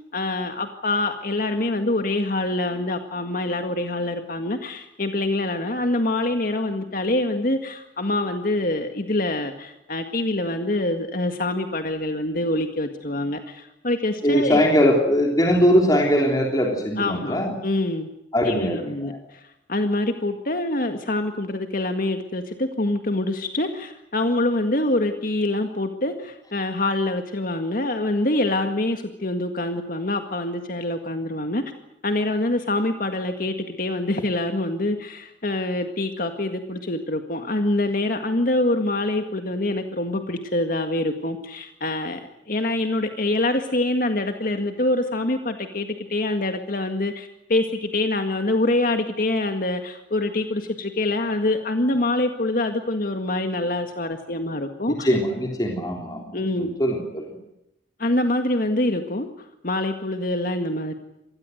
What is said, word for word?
அ அப்பா எல்லாருமே வந்து ஒரே ஹால்ல வந்து அப்பா, அம்மா எல்லாரும் ஒரே ஹால்ல இருப்பாங்க. என் பிள்ளைங்களும் எல்லாரும். அந்த மாலை நேரம் வந்துட்டாலே வந்து அம்மா வந்து இதுல அ டிவில வந்து அ சாமி பாடல்கள் வந்து ஒலிக்க வச்சுருவாங்க. ஒலிக்க வச்சுட்டு இது சாயங்காலம் அ தினந்தோறும் சாயங்கால நேரத்துல அப்படி ஆமா. செஞ்சுருவாங்களா? ம். அருமை, டிவில அருமை. வந்து. அது மாரி போட்டு சாமி கும்பிடுறதுக்கு எல்லாமே எடுத்து வச்சுட்டு, கும்பிட்டு முடிச்சுட்டு, அவங்களும் வந்து ஒரு டீலாம் போட்டு அ ஹால்ல வச்சுருவாங்க. வந்து எல்லாருமே சுத்தி வந்து உட்காந்துக்குவாங்க. அப்பா வந்து சேர்ல உட்காந்துருவாங்க. அந்நேரம் வந்து அந்த சாமி பாடல கேட்டுக்கிட்டே வந்து எல்லாரும் வந்து அ டீ, காஃபி எது குடிச்சுக்கிட்டு இருப்போம். அந்த நேரம் அந்த ஒரு மாலை பொழுது வந்து எனக்கு ரொம்ப பிடிச்சதாவே இருக்கும். அ ஏன்னா என்னோட எல்லாரும் சேர்ந்து அந்த இடத்துல இருந்துட்டு ஒரு சாமி பாட்ட கேட்டுக்கிட்டே அந்த இடத்துல வந்து பேசிக்கிட்டே நாங்க வந்து உரையாடிக்கிட்டே அந்த ஒரு டீ குடிச்சிட்டு இருக்கையில, அது அந்த மாலை பொழுது அது கொஞ்சம் ஒரு மாரி நல்லா சுவாரஸ்யமா இருக்கும். நிச்சயமா, நிச்சயமா. ஆமா, ஆமா. ம். ம். சொல்லுங்க, சொல்லுங்க. அந்த மாதிரி வந்து இருக்கும். மாலை பொழுது எல்லாம் இந்த மாதிரி.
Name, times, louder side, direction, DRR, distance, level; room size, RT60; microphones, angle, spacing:
voice 1, 0.1-14.6 17.0-17.4 17.6-18.1 18.4-19.4 19.7-31.6 32.0-55.1 56.3-56.7 58.0-59.3 59.6-60.9, left 2 dB, 50° left, 6 dB, 1.9 m, -25 dB
voice 2, 14.2-17.6 18.3-19.2 54.9-57.3, equal, 20° left, 1 dB, 3.5 m, -21 dB
27.0 x 20.0 x 8.0 m, 0.85 s
head